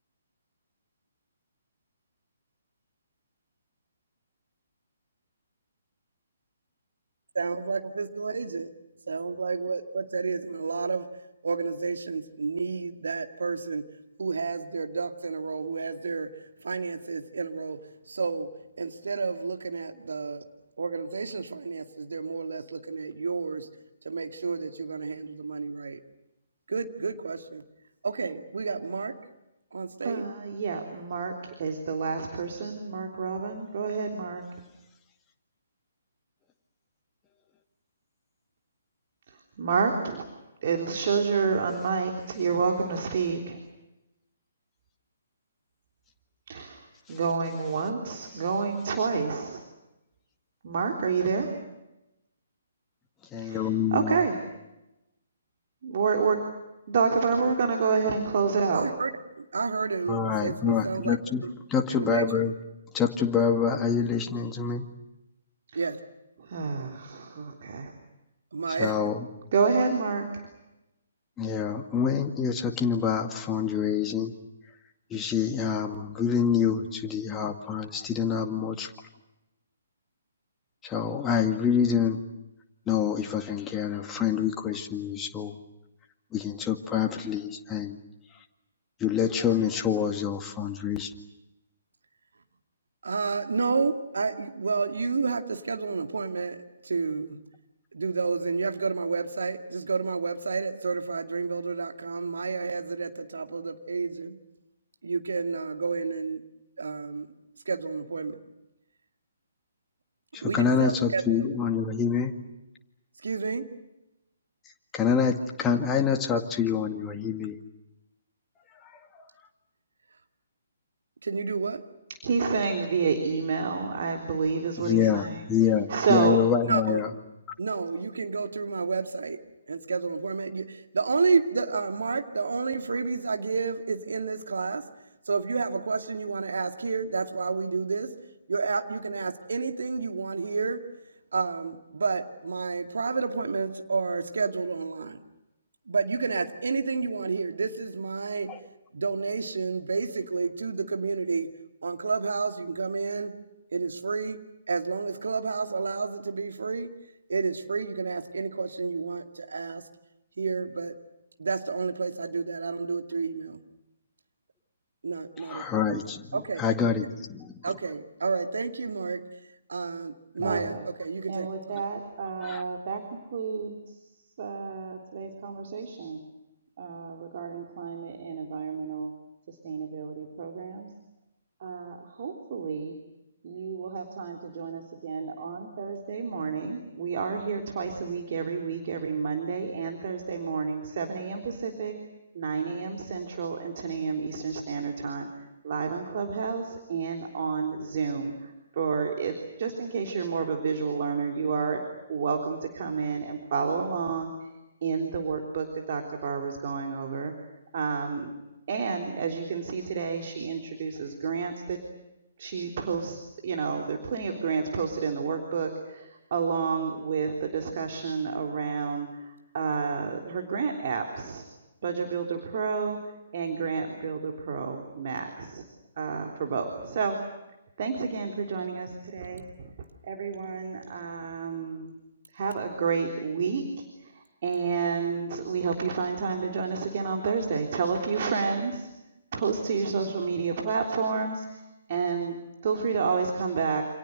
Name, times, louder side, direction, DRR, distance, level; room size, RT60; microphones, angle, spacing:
voice 1, 7.4-8.7 9.1-11.1 11.4-13.8 14.2-16.3 16.6-17.8 18.1-18.5 18.8-20.4 20.8-23.7 24.0-26.0 26.7-27.6 28.0-29.1 29.7-30.3 58.7-59.1 59.4-61.2 62.0-62.4 65.7-66.0 68.5-69.0 93.0-97.4 97.9-104.4 105.0-106.4 106.8-107.3 107.7-108.4 110.4-111.5 113.2-113.7 121.2-121.8 126.6-127.0 127.6-129.4 129.7-134.8 135.3-138.1 138.5-140.8 141.3-145.2 145.9-148.5 148.9-151.5 151.8-153.3 153.7-154.4 154.7-156.9 157.3-159.8 160.4-160.9 161.4-163.6 165.0-166.0 166.3-166.6 167.6-169.2 169.7-171.8, right 4 dB, 65° right, 6 dB, 2.3 m, -30 dB
voice 2, 30.0-31.3 31.6-34.4 39.3-40.2 40.6-43.6 46.5-46.8 47.1-49.6 50.6-51.5 53.4-54.4 55.8-56.4 56.9-58.9 65.7-65.8 66.4-67.9 69.5-70.4 122.2-125.5 125.9-126.4 170.4-170.9 171.3-174.0 174.4-176.2 176.8-179.1 179.5-180.9 181.6-182.9 183.4-191.9 192.4-195.3 195.6-201.8 202.1-204.5 204.8-207.3 207.7-208.3 208.7-211.8 212.4-221.4 221.8-223.0 223.3-225.6 226.0-227.2 227.8-229.7 230.0-232.0 232.3-238.9 239.3-241.6 241.9-243.8, right 5 dB, 45° right, 2 dB, 3.5 m, -29 dB
voice 3, 53.3-54.2 60.1-62.5 62.9-64.9 68.7-69.3 71.4-74.3 75.1-78.9 80.8-82.2 82.9-85.6 86.3-88.0 89.0-91.1 110.3-112.3 114.9-117.6 118.8-119.0 124.8-127.1 148.5-148.6 165.4-167.7 170.4-170.7 172.4-172.6, left 7 dB, 15° left, 3 dB, 2.1 m, -27 dB
28.5 x 27.0 x 6.6 m, 0.93 s
figure-of-eight pair, 130°, 0 cm